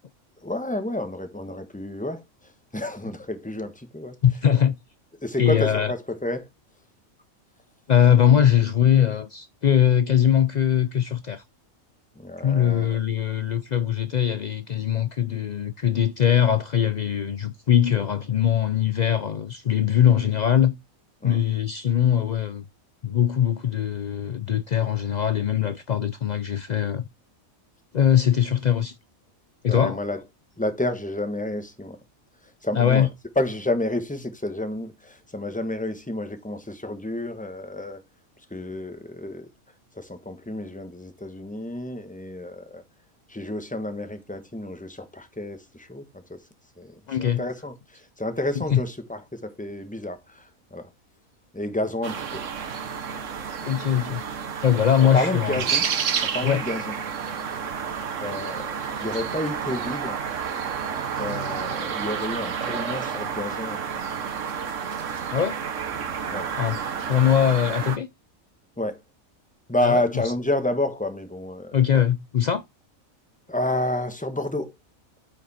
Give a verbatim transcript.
Ouais, ouais, on aurait, on aurait pu, ouais. On aurait pu jouer un petit peu, ouais. Et c'est quoi Et ta euh, surprise préférée? euh, bah, moi, j'ai joué euh, que, quasiment que, que sur Terre. Le, Ah, le, le club où j'étais, il y avait quasiment que, de, que des terres. Après, il y avait euh, du quick euh, rapidement en hiver euh, sous les bulles en général. hmm. Mais sinon, euh, ouais, euh, beaucoup, beaucoup de, de terre en général. Et même la plupart des tournois que j'ai fait, euh, euh, c'était sur terre aussi. Et Ouais, toi? moi, la, la Terre, j'ai jamais réussi, moi. Ça, Ah ouais? moi, c'est pas que j'ai jamais réussi, c'est que ça jamais, ça m'a jamais réussi. Moi, j'ai commencé sur dur, euh, parce que euh, ça s'entend plus, mais je viens des États-Unis et euh, j'ai joué aussi en Amérique latine, on jouait sur parquet, c'était chaud. Enfin, ça, c'est c'est- c'est Ok. intéressant. C'est intéressant de jouer sur parquet, ça fait bizarre. Voilà. Et gazon un petit peu. Ok, ok. Ouais, bah là, En moi, je parlant suis de en... gazon, en parlant de Ouais. gazon, euh, j'aurais pas eu Covid, euh, il y avait eu un tournoi sur le gazon en France. Ah ouais? Ouais. Un tournoi euh, A T P? Ouais. Ah ouais? Bah, Où s- Challenger d'abord, quoi, mais bon. euh, Ok, ouais. Où ça? ah, sur Bordeaux.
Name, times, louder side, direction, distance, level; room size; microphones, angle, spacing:
voice 1, 0.4-2.2 2.7-4.2 5.2-6.5 12.1-13.0 21.2-21.4 29.7-30.2 30.6-32.0 32.6-33.1 33.4-38.0 38.5-39.5 40.0-42.8 43.3-46.4 46.8-50.9 51.5-52.4 55.0-55.9 56.2-57.0 58.1-58.7 59.0-60.2 61.2-64.0 66.3-66.5 68.8-69.0 69.7-72.0 73.5-74.7, left 1 dB, 5° left, 1.1 m, -30 dB
voice 2, 4.2-4.8 5.4-5.9 7.9-11.4 12.4-20.8 21.2-22.6 23.0-27.0 27.9-28.9 29.6-30.0 32.7-33.1 47.1-47.4 48.6-48.8 53.6-54.2 54.6-55.6 56.4-56.6 65.3-65.6 66.6-66.8 67.1-68.1 69.8-70.0 71.7-72.6, left 9 dB, 80° left, 0.3 m, -21 dB
sound 1, 52.0-68.0, right 7 dB, 65° right, 1.4 m, -30 dB
9.1 x 5.0 x 4.2 m
omnidirectional pair, 1.4 m